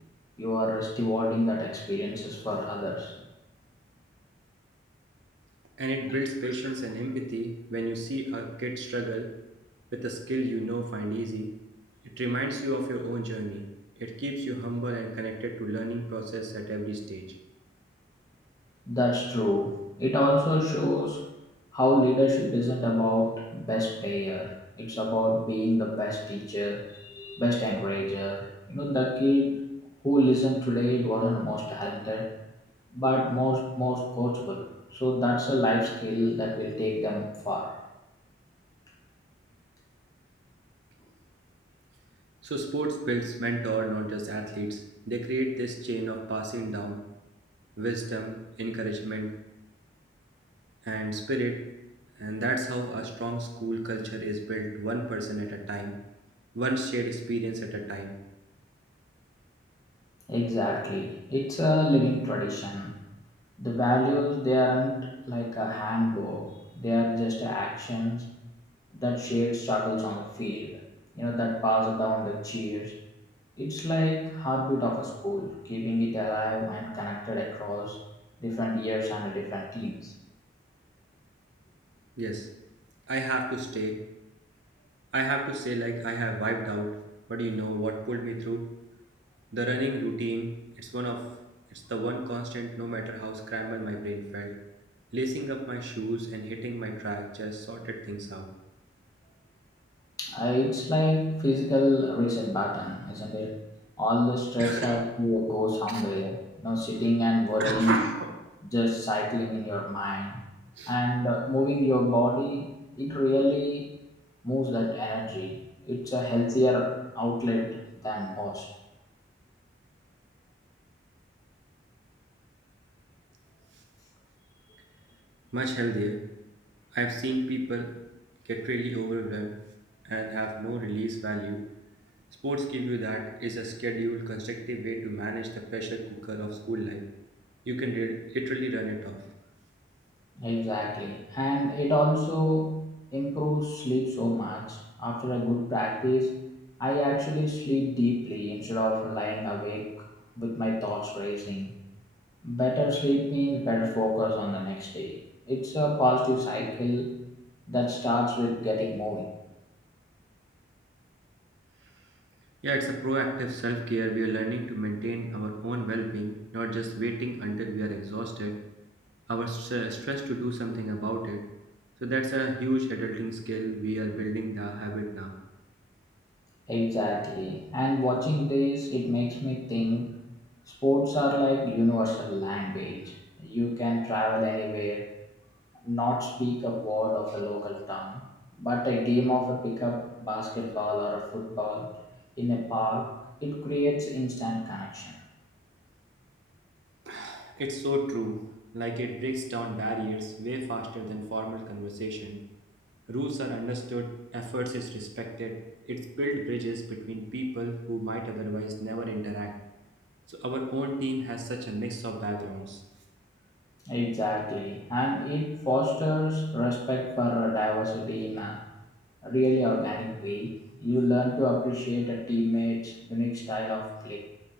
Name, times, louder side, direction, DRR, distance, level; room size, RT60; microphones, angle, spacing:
voice 1, 0.4-3.2 18.9-21.2 21.7-29.6 30.0-32.3 32.9-37.8 60.3-62.9 63.6-68.3 68.9-70.8 71.1-72.9 73.6-78.0 78.4-80.1 100.2-103.6 104.0-108.0 108.7-110.4 110.9-112.7 113.0-113.9 114.4-118.7 140.4-142.8 143.1-146.4 146.8-149.9 150.4-151.7 152.4-155.2 155.5-157.1 157.7-159.3 176.7-180.1 180.7-185.1 185.8-188.2 188.6-191.9 192.4-193.1 193.4-195.2 213.8-218.6 219.2-220.5 220.8-224.2, left 1 dB, 20° left, 0 dB, 0.8 m, -27 dB
voice 2, 5.8-9.3 9.9-11.5 12.2-13.7 14.0-17.2 42.4-47.0 47.8-49.3 50.8-51.6 52.2-56.0 56.5-58.1 82.2-82.5 83.1-84.0 85.1-86.9 87.3-88.7 89.5-91.2 91.7-94.5 95.1-98.5 104.6-105.0 105.9-106.0 107.6-108.3 110.8-110.9 125.5-126.2 126.9-127.9 128.5-129.5 130.0-131.6 132.4-137.0 137.7-139.2 162.6-168.6 169.3-171.4 172.0-175.3 197.1-198.4 198.7-202.4 203.1-205.6 205.9-209.5 210.3-212.8, right 2 dB, 80° right, 4 dB, 0.8 m, -32 dB
5.8 x 4.3 x 4.2 m, 0.97 s
head